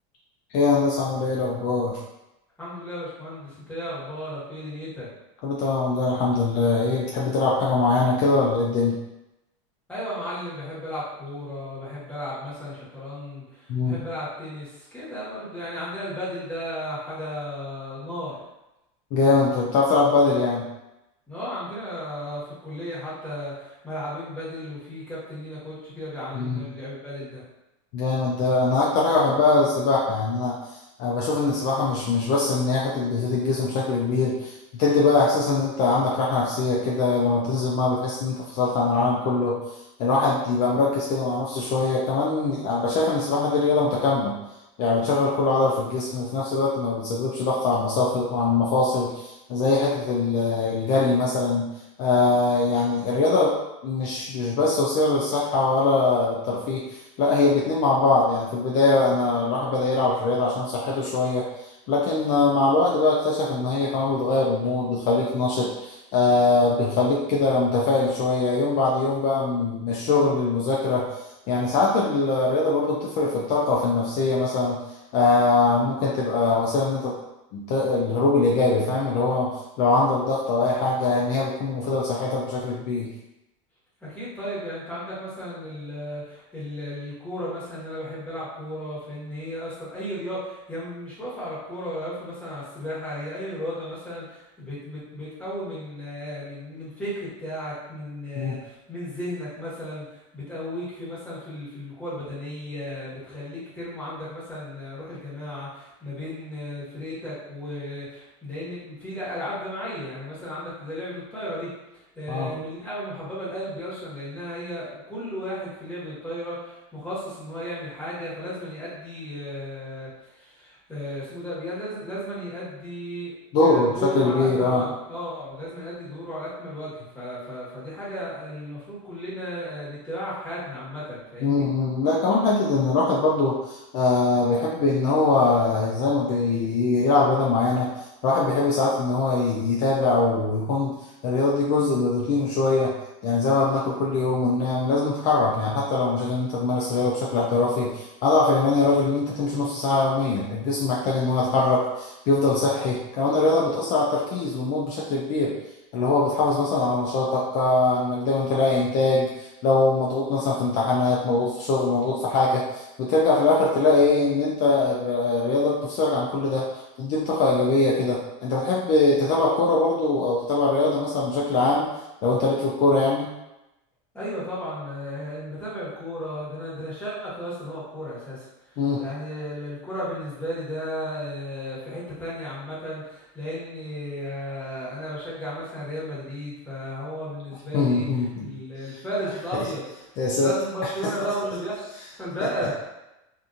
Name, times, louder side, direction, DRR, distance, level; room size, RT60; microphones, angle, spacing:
voice 1, 0.5-2.0 5.4-9.0 13.7-14.0 19.1-20.7 26.3-26.6 27.9-39.6 40.0-44.3 44.8-51.7 52.0-53.5 53.8-61.5 61.9-71.1 71.5-74.8 75.1-77.2 77.5-83.1 98.4-98.6 112.3-112.5 123.5-124.9 131.4-137.9 138.2-140.9 141.2-143.0 143.2-155.5 155.9-166.6 167.0-171.9 172.2-173.3 178.8-179.0 187.7-188.5 190.2-190.5, left 3 dB, 50° left, -3 dB, 0.5 m, -22 dB
voice 2, 2.6-5.1 9.9-18.4 21.3-27.4 84.0-131.7 174.1-188.1 188.4-189.9 190.4-192.7, equal, 5° left, -10 dB, 1.3 m, -34 dB
2.6 x 2.6 x 2.5 m, 0.93 s
supercardioid pair, 145°, 17 cm